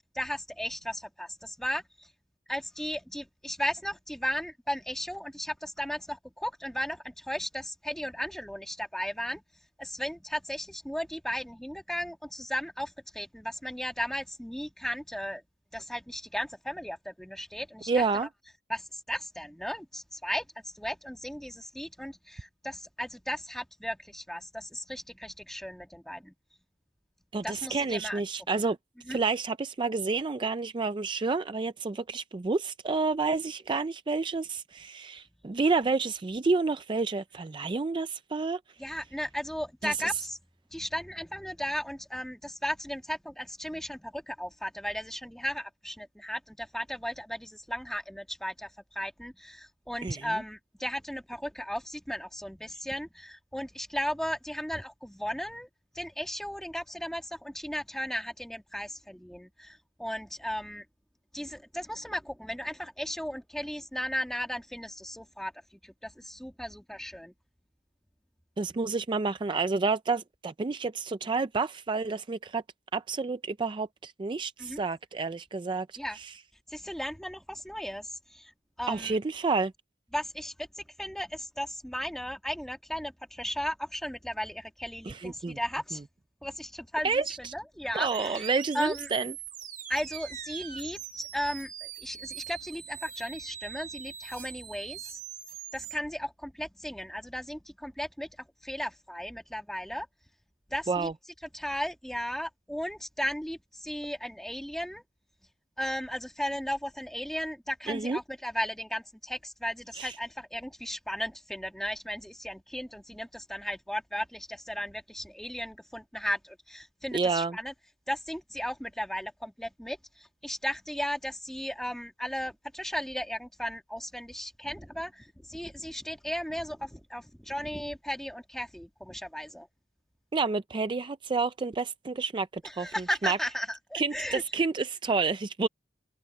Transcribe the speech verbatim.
da hast du echt was verpasst. Das war, als die, die, ich weiß noch, die waren beim Echo und ich habe das damals noch geguckt und war noch enttäuscht, dass Paddy und Angelo nicht dabei waren. Es sind tatsächlich nur die beiden hingegangen und zusammen aufgetreten, was man ja damals nie kannte, dass halt nicht die ganze Family auf der Bühne steht. Und ich ja. dachte, was ist das denn, ne? Zu zweit als Duett und singen dieses Lied und das, also das hat wirklich was. Das ist richtig, richtig schön mit den beiden. Ja, das das kenne ich nicht. Angucken. Also mhm. vielleicht habe ich es mal gesehen und gar nicht mehr auf dem Schirm, aber jetzt so wirklich bewusst äh, weiß ich gar nicht, welches, weder welches Video noch welche Verleihung das war. Ja, ne, also da das gab's, ist... die standen einfach nur da und ähm, das war zu dem Zeitpunkt, als Jimmy schon Perücke aufhatte, weil der sich schon die Haare abgeschnitten hat und der Vater wollte aber dieses Langhaar-Image weiter verbreiten und mhm. ähm, der hatte eine Perücke auf, sieht man auch so ein bisschen und ich glaube, die haben dann auch gewonnen. Den Echo, den gab es ja damals noch und Tina Turner hat ihnen den Preis verliehen. Und ähm, diese, das musst du mal gucken. Wenn du einfach Echo und Kellys Na Na Na, dann findest du es sofort auf YouTube. Das ist super, super schön. Das muss ich mal machen. Also da, das, da bin ich jetzt total baff, weil das mir gerade absolut überhaupt nichts mhm. sagt, ehrlich gesagt. Ja, siehst du, lernt man noch was Neues. Ähm, auf jeden Fall. Was ich witzig finde, ist, dass meine eigene kleine Patricia auch schon mittlerweile ihre Kelly-Lieblingslieder hat. Was ich total süß finde. Ja. Oh, welche ähm, sind's denn? Also sie liebt, ähm, ich, ich glaube, sie liebt einfach Johnnys Stimme. Sie liebt How Many Ways. Das kann sie auch komplett singen. Also da singt die komplett mit, auch fehlerfrei mittlerweile. Das wow. liebt sie total, ja. Und dann liebt sie An Alien. Also Fell in Love with an Alien, da kann mhm. sie auch mittlerweile den ganzen Text, weil sie das halt einfach irgendwie spannend findet. Ne? Ich meine, sie ist ja ein Kind und sie nimmt es dann halt wortwörtlich, dass der dann wirklich einen Alien gefunden hat und findet ja. das spannend. Das singt sie auch mittlerweile komplett mit. Ich dachte ja, dass sie ähm, alle Patricia-Lieder irgendwann auswendig kennt, aber sie, sie steht eher mehr so auf, auf Johnny, Paddy und Kathy, komischerweise. Ja, mit Paddy hat sie ja auch den besten Geschmack getroffen. Ich mag Kind, das Kind ist toll. Ich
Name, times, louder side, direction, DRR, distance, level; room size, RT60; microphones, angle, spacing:
voice 1, 0.1-2.1 2.5-9.4 9.8-15.4 15.7-18.3 18.7-26.3 27.4-28.2 28.5-28.6 29.1-29.2 38.8-40.4 40.7-55.7 55.9-60.8 61.3-65.5 65.8-67.3 74.6-74.8 76.0-76.2 76.7-78.5 78.8-79.2 80.1-86.0 86.4-88.5 88.7-89.1 89.9-91.7 92.0-95.1 95.7-100.1 100.7-101.1 101.5-105.0 105.8-117.7 118.1-129.7 132.6-134.4, equal, ahead, 1.7 m, -35 dB
voice 2, 17.9-18.3 27.3-28.8 29.1-38.6 39.8-40.0 50.0-50.2 68.6-72.6 72.9-76.3 78.9-79.7 85.1-85.6 87.0-87.5 87.9-89.3 100.9-101.1 107.9-108.2 109.9-110.2 117.1-117.6 130.3-132.5 132.7-133.4 133.9-135.7, right 4 dB, 30° right, 0.4 m, -29 dB
sound 1, 88.0-96.0, right 9 dB, 50° right, 5.0 m, -42 dB
open air
head